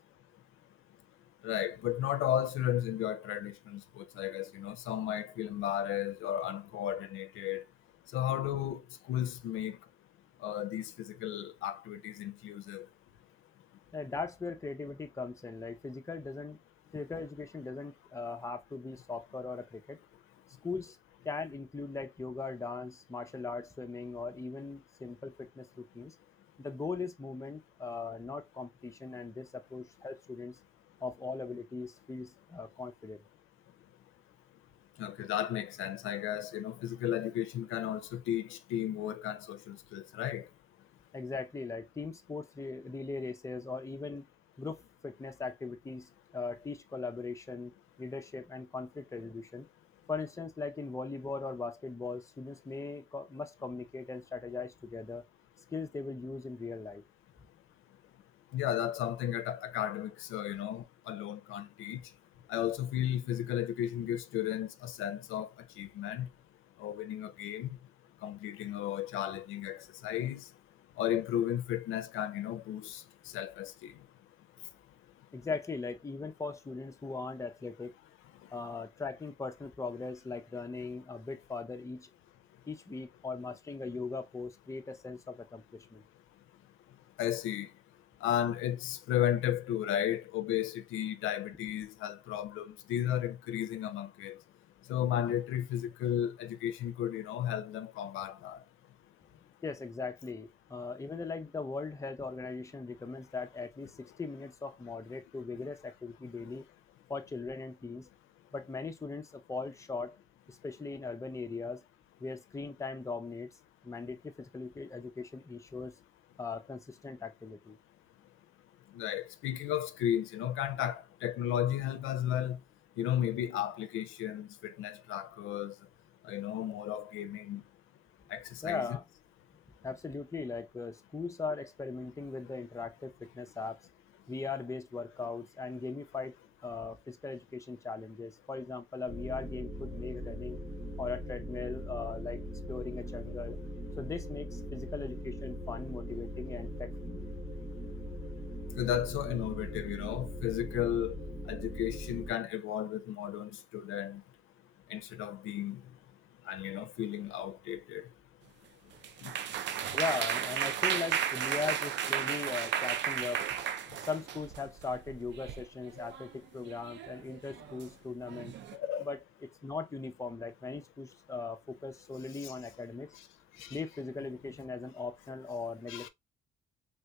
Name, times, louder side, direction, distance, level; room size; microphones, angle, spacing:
voice 1, 1.4-7.6 8.1-9.8 10.4-12.9 35.0-40.4 58.5-62.0 62.5-65.5 65.8-66.3 66.8-67.8 68.2-70.4 71.0-73.9 87.2-87.7 88.2-94.4 94.9-98.6 118.9-122.6 123.0-125.7 126.2-127.6 128.3-129.0 148.8-151.1 151.5-154.2 154.9-155.8 156.5-158.1 159.2-159.4 160.9-161.1 168.7-169.1 172.4-172.5 173.1-173.3 173.6-173.8 175.9-176.1, left 11 dB, 85° left, 0.4 m, -34 dB
voice 2, 13.9-16.6 16.9-20.0 20.6-21.0 21.2-26.2 26.6-30.6 31.0-33.2 41.1-44.3 44.6-47.7 48.0-49.7 50.1-55.3 55.7-57.0 75.3-78.0 78.5-82.1 82.7-86.0 99.6-106.6 107.1-108.1 108.5-110.2 110.5-111.8 112.2-113.5 113.8-115.9 116.4-117.8 128.6-129.0 129.8-133.8 134.3-136.3 136.6-140.6 141.0-143.6 144.0-147.3 159.9-163.4 164.0-168.5 169.0-169.2 169.6-173.1 173.7-176.1, left 4 dB, 15° left, 0.5 m, -39 dB
sound 1, 139.1-152.3, equal, 35° right, 1.0 m, -40 dB
sound 2, 159.0-165.6 166.0-166.3 166.7-167.9 168.3-168.8, right 9 dB, 65° right, 0.5 m, -34 dB
3.5 x 2.8 x 2.2 m
cardioid pair, 90°, 20 cm